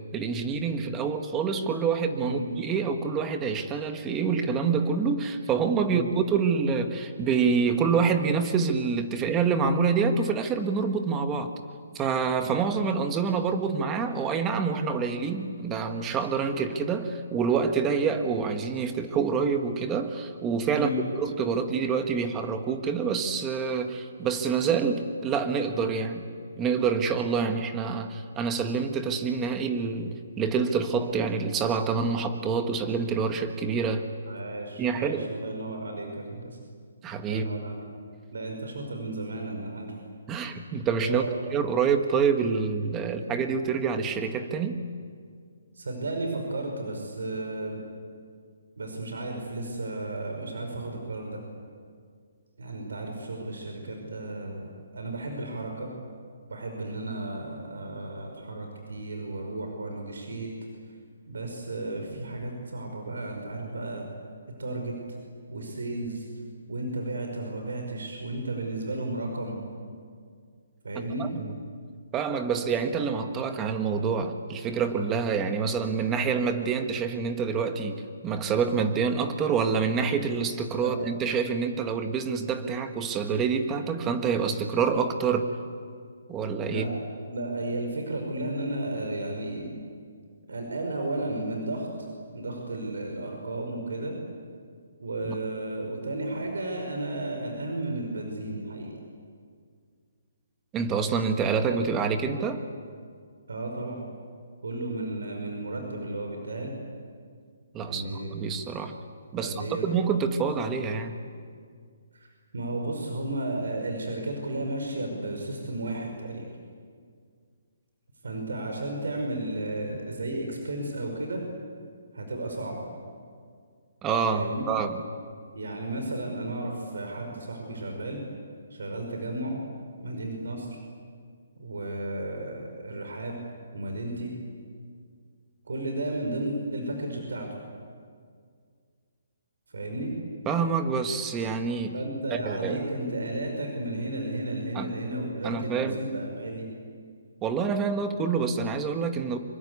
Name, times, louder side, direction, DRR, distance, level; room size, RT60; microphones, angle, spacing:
voice 1, 0.1-11.5 11.9-20.9 21.2-26.3 26.6-34.1 34.8-35.3 37.0-37.5 40.3-41.2 41.5-44.8 70.9-71.5 72.1-85.5 86.3-86.8 95.2-95.3 100.7-102.7 107.7-109.0 109.3-111.2 124.0-125.0 140.4-142.0 142.3-142.8 144.7-144.9 145.4-145.9 147.4-149.4, right 5 dB, 15° right, 7 dB, 1.4 m, -27 dB
voice 2, 34.3-36.6 37.3-37.7 38.3-39.9 41.1-41.3 45.8-47.8 48.8-51.4 52.6-55.9 56.5-60.5 61.3-64.0 64.6-64.9 65.5-66.3 66.7-69.6 70.8-71.3 80.7-81.0 86.7-86.9 87.3-89.7 90.5-91.9 92.3-94.2 95.0-98.9 103.5-104.0 104.6-106.8 107.8-108.4 109.4-109.8 112.1-112.3 112.5-116.5 118.2-121.4 122.1-122.9 124.3-124.6 125.5-128.2 128.7-129.6 130.0-130.7 131.6-133.4 133.7-134.3 135.6-137.5 139.7-140.1 141.9-146.7, right 2 dB, 90° right, 3 dB, 5.5 m, -33 dB
26.5 x 24.0 x 8.4 m, 2.1 s
hypercardioid pair, 170°, 0 cm